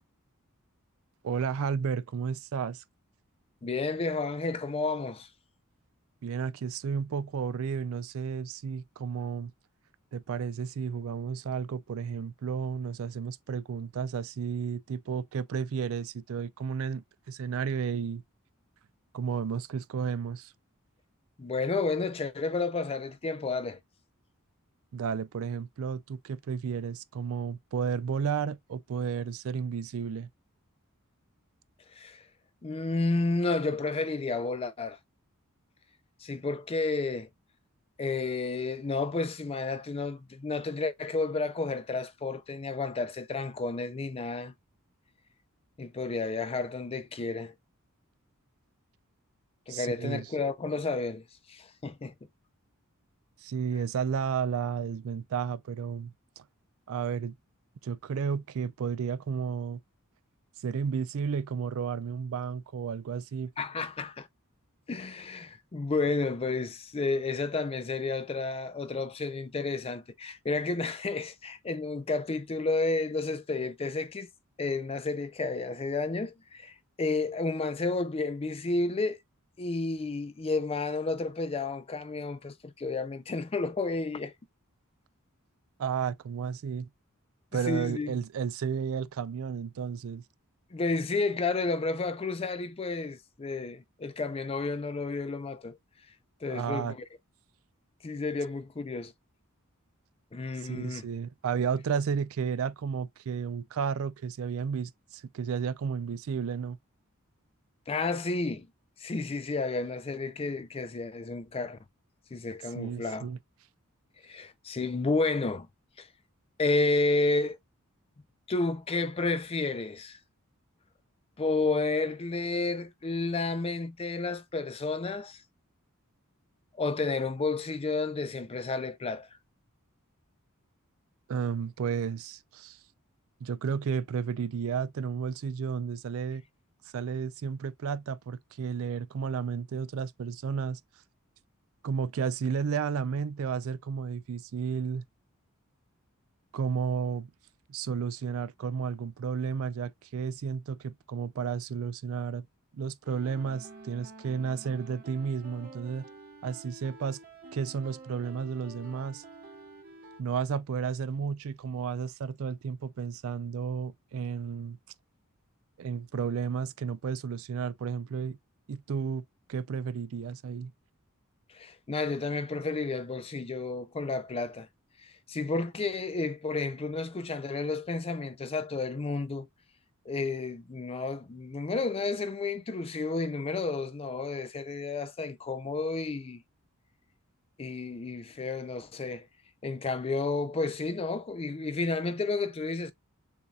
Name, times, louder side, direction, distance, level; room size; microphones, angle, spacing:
voice 1, 1.2-2.8 6.2-9.5 10.1-18.2 19.1-20.5 24.9-30.3 49.7-50.3 53.4-56.4 56.9-57.4 57.8-59.8 60.6-63.5 85.8-86.9 87.5-90.2 96.5-97.0 100.6-106.8 112.8-113.4 131.3-132.8 133.4-136.4 136.9-140.8 141.8-145.0 146.5-147.3 147.7-152.5 152.7-156.0 156.4-157.2 157.5-159.2 160.2-164.8 165.8-168.4 168.7-170.7, right 6 dB, 65° right, 0.4 m, -32 dB
voice 2, 3.6-5.3 21.4-23.8 31.9-32.2 32.6-35.0 36.2-37.3 38.0-44.5 45.8-47.5 49.7-52.1 63.6-64.3 64.9-74.3 74.6-79.2 79.6-84.3 87.5-88.2 90.7-95.8 96.4-97.0 98.0-99.1 100.3-101.1 107.9-108.7 109.0-111.8 112.3-113.3 114.2-115.7 116.0-116.1 116.6-117.6 118.5-120.2 121.4-125.4 126.8-129.3 171.5-174.7 175.0-179.5 180.1-186.4 187.6-189.3 189.6-192.9, left 3 dB, 25° left, 0.4 m, -31 dB
sound 1, 153.0-160.2, right 3 dB, 45° right, 1.2 m, -49 dB
6.9 x 2.7 x 2.3 m
head